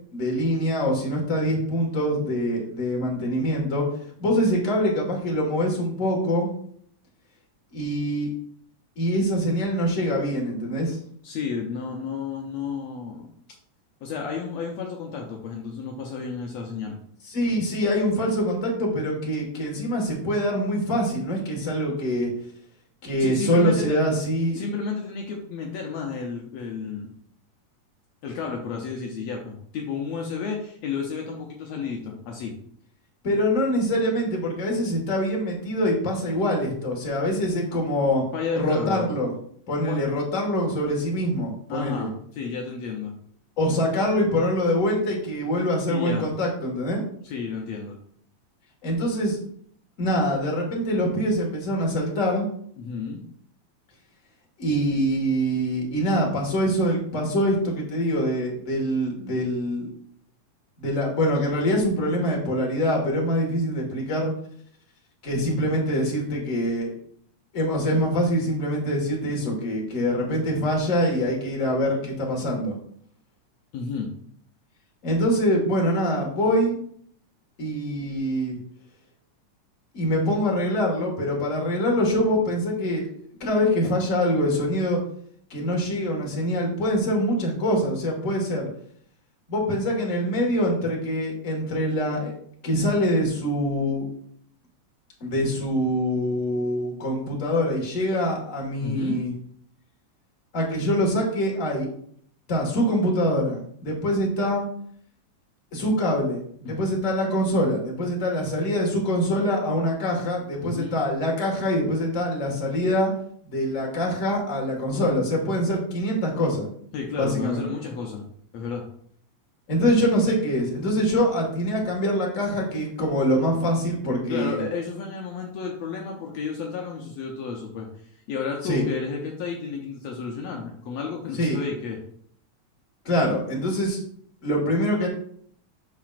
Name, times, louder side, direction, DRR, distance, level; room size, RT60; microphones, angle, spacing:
voice 1, 0.1-3.9 4.2-6.5 7.7-8.3 9.0-11.0 17.2-22.3 23.0-24.6 33.2-38.2 38.5-39.3 39.7-42.1 43.6-47.0 48.8-49.4 50.0-52.5 54.6-59.9 60.8-64.3 65.2-66.9 67.5-72.7 75.0-76.8 77.6-78.6 79.9-83.1 83.4-85.0 85.5-88.7 89.5-92.3 92.6-94.1 95.2-99.3 100.5-101.9 102.5-104.6 105.7-113.1 113.5-116.7 117.2-117.7 119.7-124.6 128.6-128.8 131.4-131.6 133.0-134.0 134.4-135.1, equal, 35° left, 0 dB, 1.5 m, -24 dB
voice 2, 11.2-13.3 14.0-17.0 23.2-24.0 24.5-27.1 28.2-32.5 38.3-39.1 39.8-40.0 41.7-43.1 45.9-46.3 47.2-48.0 52.8-53.2 73.7-74.1 98.8-99.2 106.6-107.0 110.6-111.0 116.9-118.3 118.5-118.9 124.3-127.9 128.3-132.0, left 5 dB, 70° left, 1 dB, 1.8 m, -32 dB
12.0 x 4.2 x 2.5 m, 0.62 s
omnidirectional pair, 3.3 m